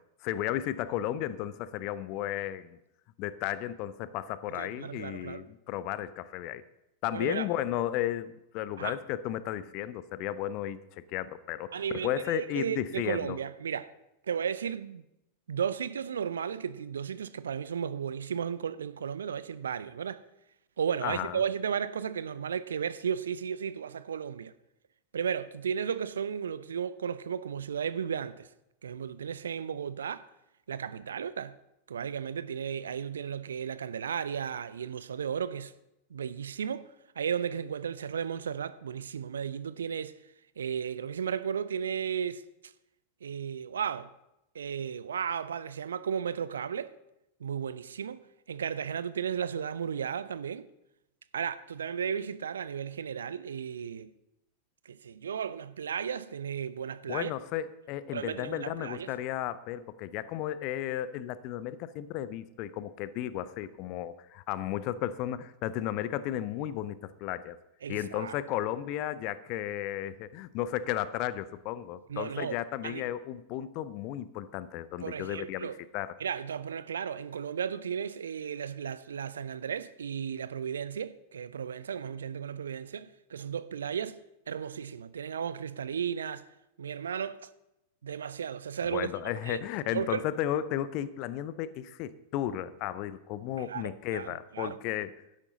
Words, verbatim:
Si voy a visitar Colombia, entonces sería un buen detalle entonces pasar por Sí, ahí claro, claro, y claro. probar el café de ahí. Y También, mira, bueno, eh, los lugares ajá. que tú me estás diciendo, sería bueno ir chequeando, pero A me nivel puedes eh, de, ir de- de diciendo. Colombia, mira, te voy a decir dos sitios normales, que, dos sitios que para mí son muy buenísimos en, Col- en Colombia, te voy a decir varios, ¿verdad? O bueno, voy a decir- te voy a Ajá, decir de varias cosas que normal hay que ver sí o sí, sí o sí, tú vas a Colombia. Primero, tú tienes lo que son, lo que tú conocemos como ciudades vibrantes. Por ejemplo, tú tienes en Bogotá, la capital, ¿verdad? Que básicamente tiene, ahí tú tienes lo que es la Candelaria y el Museo de Oro, que es bellísimo. Ahí es donde se encuentra el Cerro de Montserrat, buenísimo. Medellín tú tienes, eh, creo que si me recuerdo, tienes, eh, wow, eh, wow, padre, se llama como Metrocable, muy buenísimo. En Cartagena tú tienes la ciudad amurallada también. Ahora, tú también debes visitar a nivel general, eh, qué sé yo, algunas playas, tiene buenas playas. bueno, sé, eh, en verdad, en Probablemente verdad las me playas. gustaría ver, porque ya como eh, en Latinoamérica siempre he visto y como que digo así, como a muchas personas, Latinoamérica tiene muy bonitas playas. Y entonces Exacto. Colombia, ya que no se queda atrás, yo supongo. No, Entonces ya no. A también es un punto muy importante Por donde yo debería ejemplo, visitar. mira, y te voy a poner claro, en Colombia tú tienes eh, las, las- la San Andrés y la Providencia, que es Provenza, como hay mucha gente con la Providencia, que son dos playas hermosísimas. Tienen aguas cristalinas, mi hermano, demasiado. O sea, eso es algo que Bueno, eh, entonces tengo, tengo que ir planeándome ese tour a ver cómo me claro, claro, queda, claro. porque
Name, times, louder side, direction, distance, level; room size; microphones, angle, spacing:
voice 1, 0.2-2.8 3.2-6.6 7.0-10.8 11.1-13.4 21.0-21.4 57.1-67.6 67.9-76.1 88.9-95.1, left 12 dB, 40° left, 0.6 m, -34 dB
voice 2, 4.5-5.4 7.1-7.5 8.8-9.0 11.7-13.9 14.2-15.0 15.5-20.2 20.8-24.5 25.1-28.5 28.8-30.3 30.7-31.6 31.9-35.7 36.1-36.9 37.2-40.1 40.6-42.7 43.2-44.1 44.5-46.9 47.4-48.2 48.5-50.7 51.3-54.1 54.9-57.3 58.1-59.1 67.8-68.4 72.1-72.6 72.8-73.0 75.0-75.8 76.2-84.2 84.5-86.4 86.8-87.5 88.0-90.3 93.6-94.8, right 7 dB, 65° right, 0.5 m, -34 dB
12.0 x 10.5 x 3.9 m
figure-of-eight pair, 90°, 0 cm